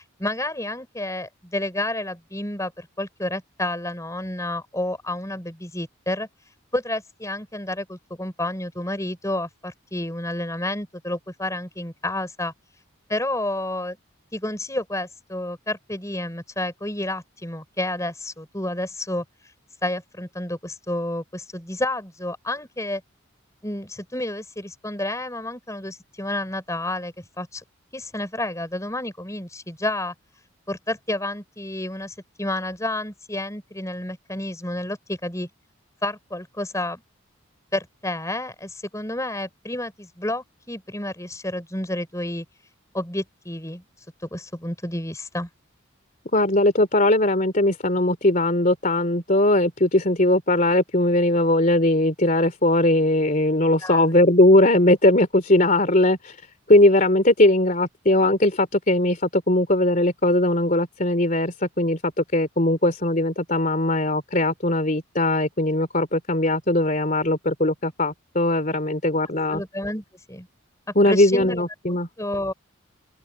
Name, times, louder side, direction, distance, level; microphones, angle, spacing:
voice 1, 0.0-6.3 6.7-12.5 13.1-14.0 14.3-19.2 19.8-23.0 23.6-27.6 27.9-30.1 30.7-35.5 36.0-37.0 37.7-42.4 42.9-43.8 44.2-45.5 53.8-54.0 69.5-70.5 71.0-71.6 71.9-72.5, left 1 dB, 15° left, 6.0 m, -30 dB
voice 2, 46.3-56.4 56.7-69.6 70.9-72.1, left 1 dB, 40° left, 3.2 m, -20 dB
head